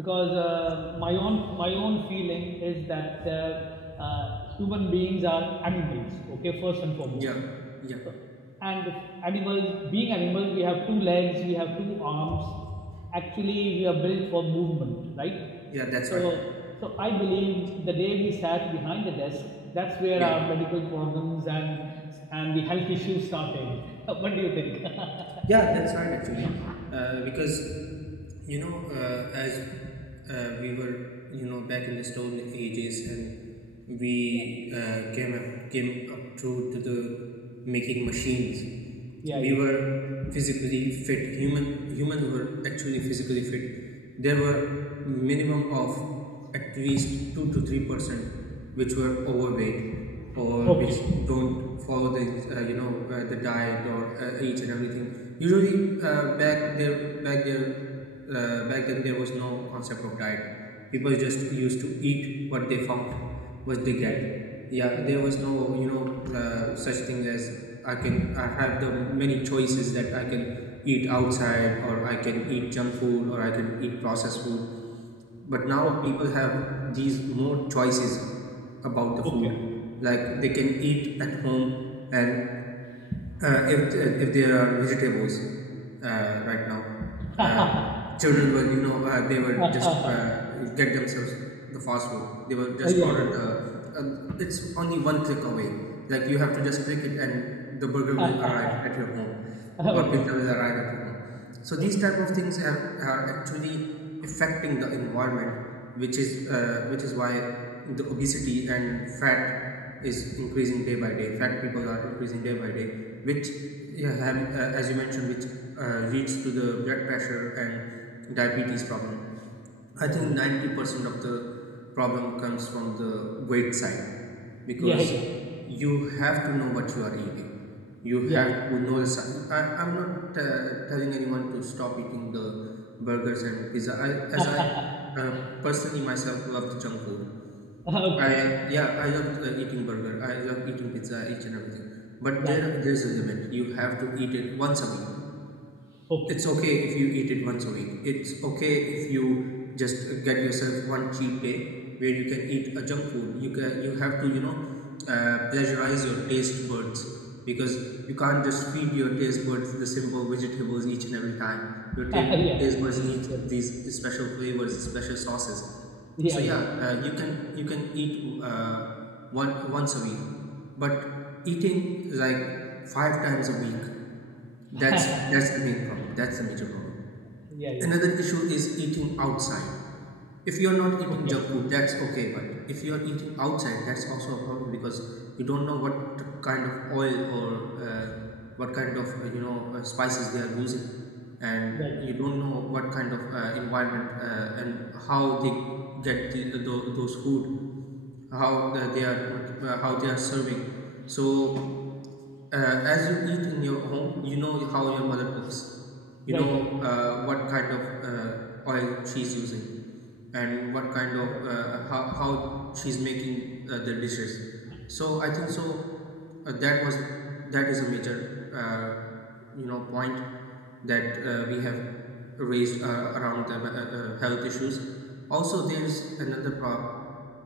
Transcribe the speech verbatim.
Because uh, my own my own feeling is that uh, uh, human beings are animals. Okay, first and foremost. Yeah. Yeah. And animals, being animals, we have two legs, we have two arms. Actually, we are built for movement, right? Yeah, that's so, right. So I believe the day we sat behind the desk, that's where yeah. our medical problems and and the health issues started. What do you think? Yeah, that's right actually. Uh, because you know, uh, as uh, we were, you know, back in the stone ages, and we uh, came up came up through to the making machines. Yeah, we yeah. were physically fit. Human humans were actually physically fit. There were minimum of at least two to three percent which were overweight or okay. which don't follow the uh, you know uh, the diet or uh, each and everything. Usually uh, back there back there uh, back then there was no concept of diet. People just used to eat what they found, what they get. Yeah, there was no you know uh, such thing as I can I have the many choices that I can eat outside, or I can eat junk food, or I can eat processed food. But now people have these more choices about the food. Okay. Like they can eat at home, and uh, if if there are vegetables uh, right now, uh, children were you know uh, they were just uh, get themselves the fast food. They were just oh, yeah. ordered. Uh, uh, it's only one click away. Like you have to just click it and the burger will arrive at your home, or pizza will arrive at your home. So these type of things have, are actually affecting the environment, which is uh, which is why the obesity and fat is increasing day by day. Fat people are increasing day by day, which yeah, have, uh, as you mentioned, which uh, leads to the blood pressure and diabetes problem. I think ninety percent of the problem comes from the weight side, because yeah. you have to know what you are eating. You yeah. have to know the size. I, I'm not uh, telling anyone to stop eating the burgers and pizza. I, as I uh, personally myself love the junk food. Okay. I yeah I love uh, eating burger. I love eating pizza, each and everything. But yeah. there there's a limit. You have to eat it once a week. Okay. It's okay if you eat it once a week. It's okay if you just get yourself one cheat day where you can eat a junk food. You can you have to you know uh, pleasurize your taste buds, because you can't just feed your taste buds the simple vegetables each and every time. Your yeah. taste buds need these special flavors, special sauces. Yeah. So yeah, uh, you can you can eat uh, one once a week, but eating like five times a week, that's that's the main problem. That's the major problem. Yeah, yeah. Another issue is eating outside. If you are not eating okay. junk food, that's okay. But if you are eating outside, that's also a problem, because you don't know what kind of oil or uh, what kind of uh, you know uh, spices they are using, and right. you don't know what kind of uh, environment uh, and how they get the, the, those food, how uh, they are uh, how they are serving. So uh, as you eat in your home, you know how your mother cooks. You right. know uh, what kind of uh, oil she's using, and what kind of uh, how, how she's making uh, the dishes. So I think so uh, that was that is a major uh, you know point that uh, we have raised uh, around the uh, uh, health issues. Also there is another problem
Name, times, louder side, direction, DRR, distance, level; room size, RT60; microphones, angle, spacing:
voice 1, 0.0-3.6 4.0-7.3 8.6-12.5 13.1-15.4 16.1-16.4 16.8-19.4 19.7-22.0 22.3-25.1 26.3-26.7 27.1-27.3 34.3-34.5 39.2-39.6 40.2-40.3 44.5-44.6 50.2-50.8 51.1-51.2 64.0-64.2 64.9-65.1 75.8-75.9 79.2-79.3 83.4-83.5 87.0-87.8 88.3-88.4 89.6-90.2 92.8-93.3 98.2-98.8 99.8-100.2 101.3-101.5 101.8-101.9 104.2-104.3 119.9-120.4 124.8-125.2 128.2-128.5 134.4-134.7 135.3-135.4 137.9-138.3 142.4-142.6 146.1-146.3 162.1-162.6 162.9-163.4 166.2-166.6 174.7-175.2 175.9-176.1 177.5-177.9 181.3-181.4 191.7-191.9 206.3-206.6 211.2-211.4, right 1 dB, 15° right, 0 dB, 0.9 m, -28 dB
voice 2, 15.7-16.2 20.2-20.3 25.5-26.5 26.9-27.8 28.5-29.7 30.3-31.0 31.3-33.3 33.9-37.1 37.6-38.6 39.3-39.8 40.3-43.6 44.2-44.6 45.0-46.0 46.5-47.0 47.4-48.2 48.7-49.7 50.3-50.9 51.1-51.5 51.9-55.1 55.4-57.7 58.3-60.4 60.9-62.2 62.5-63.1 63.7-64.1 64.7-67.5 67.8-70.4 70.8-74.6 75.4-78.2 78.8-79.5 80.0-81.7 82.1-82.4 83.4-85.4 86.0-86.8 87.3-87.7 88.2-91.3 91.7-93.5 93.9-95.7 96.1-97.4 97.7-99.3 99.9-101.1 101.6-103.8 104.2-105.5 105.9-107.4 107.8-109.4 110.0-112.9 113.2-113.5 113.8-115.4 115.7-117.8 118.3-119.2 120.0-121.4 122.0-124.0 124.7-125.1 125.7-127.5 128.0-130.1 130.3-132.5 133.0-134.7 135.1-135.3 135.6-137.2 138.2-141.8 142.2-145.0 146.4-149.4 149.7-151.6 152.0-154.6 155.0-157.0 157.5-157.8 158.2-161.6 162.0-162.3 162.6-165.6 166.3-168.9 169.3-170.2 170.8-170.9 171.4-172.4 172.9-173.7 174.7-174.9 175.2-176.9 177.8-179.7 180.5-182.4 182.7-185.0 185.4-185.9 186.4-188.1 188.6-190.9 191.4-195.6 196.0-197.5 198.3-200.6 201.1-201.7 202.5-205.6 206.3-208.3 208.6-209.6 210.3-212.4 212.7-214.4 214.9-215.8 216.4-217.0 217.4-219.0 219.5-220.1 220.8-221.8 222.4-224.8 225.3-226.8, right 2 dB, 60° right, 0 dB, 1.7 m, -27 dB
13.0 x 10.5 x 5.8 m, 2.4 s
head